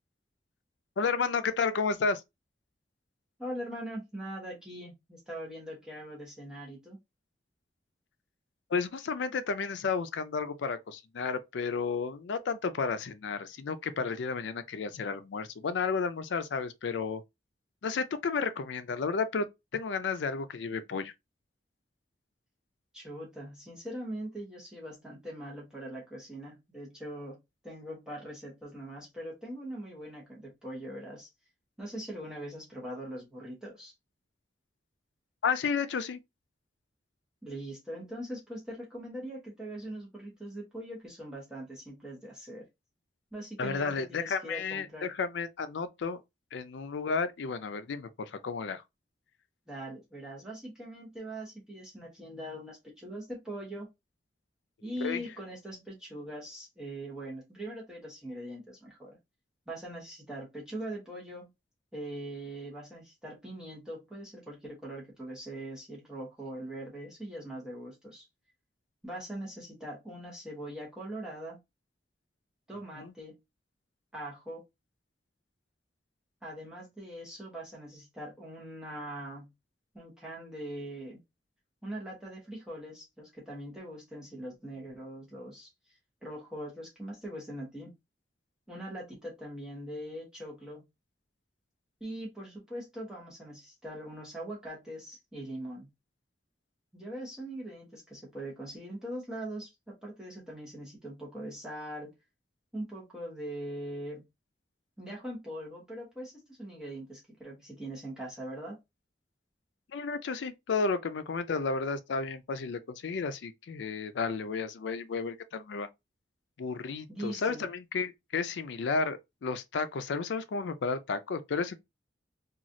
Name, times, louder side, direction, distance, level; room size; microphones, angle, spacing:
voice 1, 1.0-2.2 8.7-17.2 17.8-19.5 19.7-21.1 35.4-36.2 43.6-46.2 46.5-48.8 55.0-55.2 73.0-73.1 109.9-115.9 116.6-121.8, left 5 dB, 85° left, 0.4 m, -32 dB
voice 2, 3.4-7.0 22.9-27.4 27.6-31.3 31.8-33.9 37.4-42.7 43.3-45.1 49.7-53.9 54.8-59.2 59.7-61.5 61.9-68.2 69.0-71.6 72.7-73.4 74.1-74.6 76.4-79.5 79.9-81.2 81.8-85.7 86.2-87.9 88.7-90.8 92.0-95.9 96.9-102.1 102.7-104.2 105.0-108.8 117.1-117.6, right 1 dB, 5° right, 1.0 m, -41 dB
3.0 x 2.4 x 2.6 m
head